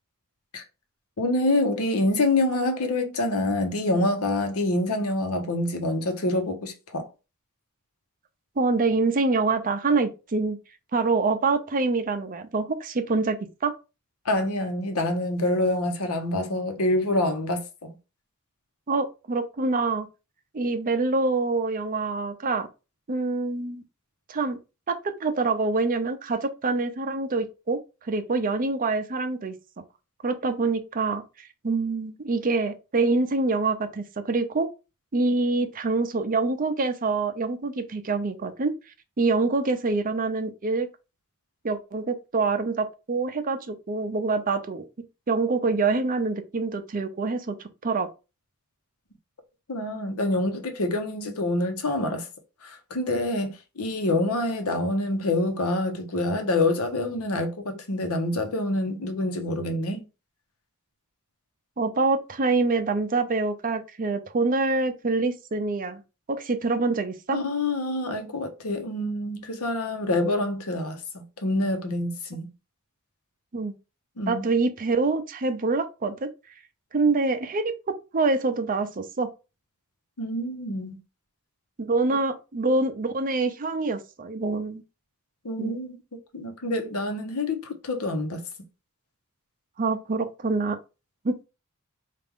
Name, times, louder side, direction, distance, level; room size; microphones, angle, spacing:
voice 1, 1.2-7.1 14.2-17.9 49.7-52.3 52.6-60.0 67.3-72.5 74.2-74.4 80.2-81.0 85.4-86.0 86.3-88.4, left 2 dB, 85° left, 0.9 m, -26 dB
voice 2, 8.6-10.6 10.9-13.4 13.6-13.7 18.9-20.1 20.5-22.7 23.1-23.8 24.3-24.6 24.9-27.8 28.1-29.5 30.2-34.7 35.1-38.7 39.2-40.9 41.6-44.9 45.3-47.5 47.8-48.1 61.8-66.0 66.3-67.4 73.5-73.7 74.3-76.3 76.9-77.7 78.1-79.3 81.8-84.8 85.6-85.8 89.8-90.8 91.2-91.3, right 3 dB, 40° right, 0.6 m, -25 dB
4.6 x 2.5 x 3.6 m
head